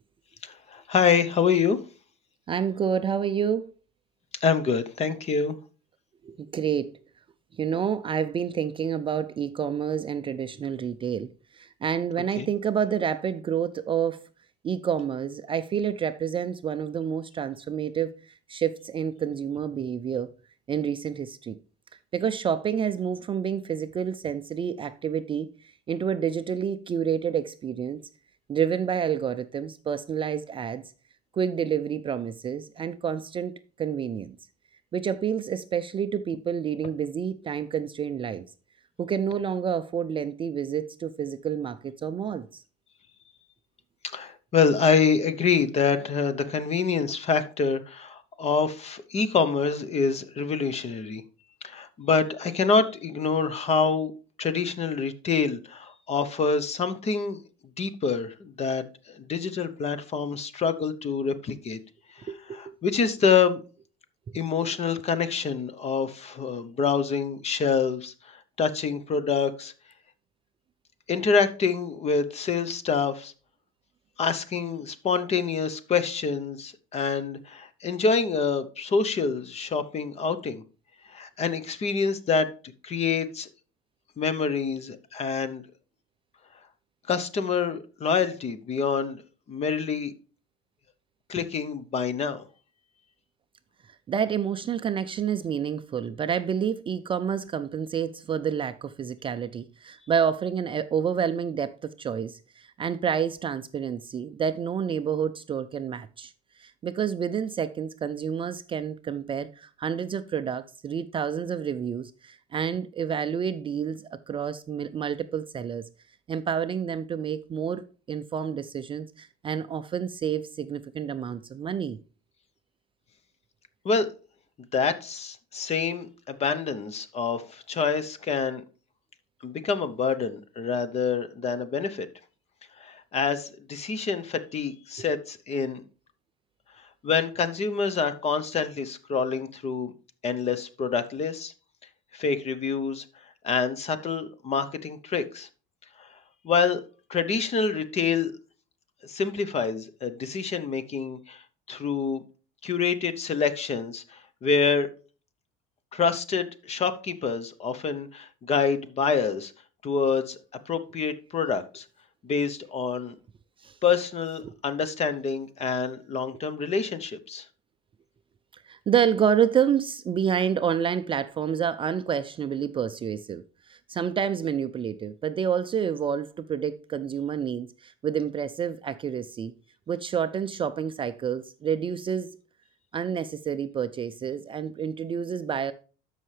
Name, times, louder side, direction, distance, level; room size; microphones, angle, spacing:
voice 1, 0.4-1.8 4.4-5.6 12.4-12.5 44.1-51.2 51.6-54.1 54.4-57.4 57.8-61.8 62.5-63.6 64.3-69.7 71.1-73.3 74.2-80.6 81.1-82.5 82.8-83.5 84.2-85.6 87.1-89.2 89.5-90.1 91.3-92.4 123.8-124.1 124.7-128.6 129.4-132.1 132.8-135.8 137.0-139.9 140.2-141.5 142.1-143.0 143.4-145.5 146.0-146.1 146.4-146.8 147.1-148.3 149.0-151.4 151.7-152.2 152.6-154.9 155.9-159.5 159.8-160.4 160.7-161.8 162.2-163.1 163.8-167.5, left 5 dB, 30° left, 0.8 m, -26 dB
voice 2, 2.5-3.7 6.2-6.9 7.5-11.3 11.5-14.3 14.6-20.3 20.7-21.6 22.1-25.5 25.9-28.0 28.5-30.8 31.3-33.5 33.8-34.4 34.9-38.4 39.0-42.6 62.3-62.8 64.3-64.4 94.1-106.3 106.6-115.9 116.3-117.8 118.1-122.0 163.6-163.8 164.4-164.5 168.5-179.5 179.9-182.3 182.9-185.7, right 8 dB, 25° right, 0.4 m, -29 dB
13.0 x 5.5 x 3.2 m
cardioid pair, 140°, 21 cm